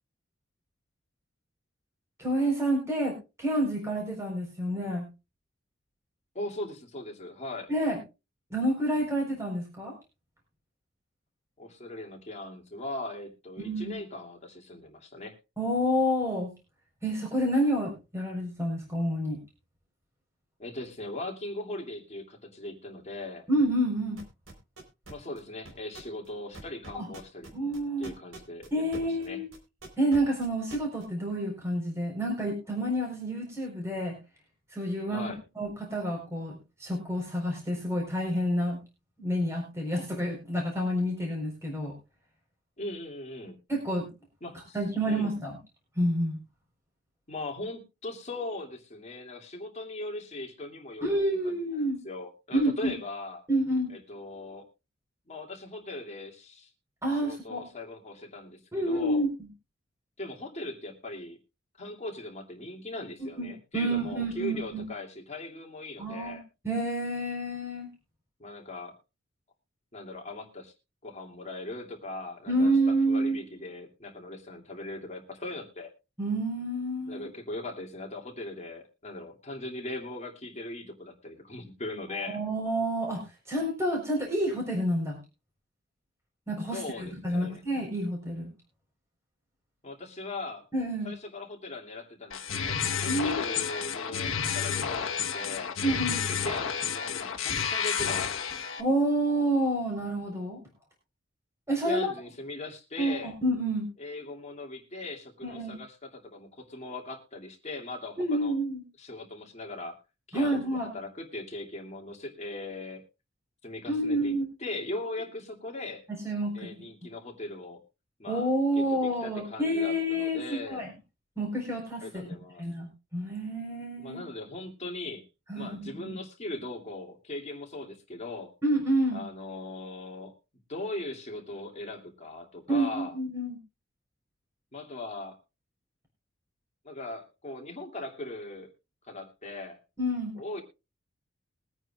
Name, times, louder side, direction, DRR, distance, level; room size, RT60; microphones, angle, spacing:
voice 1, 2.2-5.0 7.7-8.0 8.5-9.9 13.6-13.9 15.6-16.5 17.0-19.4 23.5-24.2 26.9-27.1 27.5-28.1 28.7-29.5 30.0-34.2 34.7-38.8 39.2-41.9 43.7-44.1 44.7-45.6 46.0-46.4 51.0-52.0 52.5-52.9 53.5-53.9 57.0-57.6 58.7-59.3 63.2-64.8 66.0-66.4 66.6-67.9 72.5-73.4 76.2-77.3 82.1-85.2 86.5-88.5 90.7-91.1 93.1-93.4 95.8-96.2 98.8-100.6 101.7-102.1 103.0-103.9 105.4-105.8 108.2-108.8 110.3-110.9 113.9-114.5 116.2-116.9 118.3-120.9 121.4-122.0 122.6-124.2 125.5-126.2 128.6-129.2 132.7-133.6 140.0-140.3, right 1 dB, 15° right, 0 dB, 4.3 m, -29 dB
voice 2, 6.3-7.7 11.6-15.3 20.6-23.5 25.1-27.5 28.0-29.4 35.1-35.4 42.8-43.6 44.4-44.8 45.1-45.3 47.3-51.1 51.4-53.4 53.9-54.7 55.3-56.7 57.1-59.3 60.2-61.4 61.8-66.4 68.4-69.0 69.9-70.7 71.0-75.9 77.1-82.4 86.7-87.6 89.8-90.7 91.0-98.4 101.8-103.4 104.0-108.6 109.0-110.0 110.3-113.0 113.6-114.3 114.6-116.0 116.5-117.8 118.2-118.5 118.7-120.8 122.0-122.6 124.0-125.2 125.5-128.5 129.1-130.3 130.7-133.1 134.7-135.4 136.8-138.7 139.1-139.8 140.3-140.6, left 2 dB, 35° left, 2 dB, 2.6 m, -39 dB
sound 1, 24.2-29.3 29.5-31.1, right 2 dB, 80° right, 4.2 m, -44 dB
sound 2, 92.3-98.8, left 7 dB, 80° left, 1.3 m, -31 dB
22.5 x 9.0 x 2.4 m, 0.27 s
head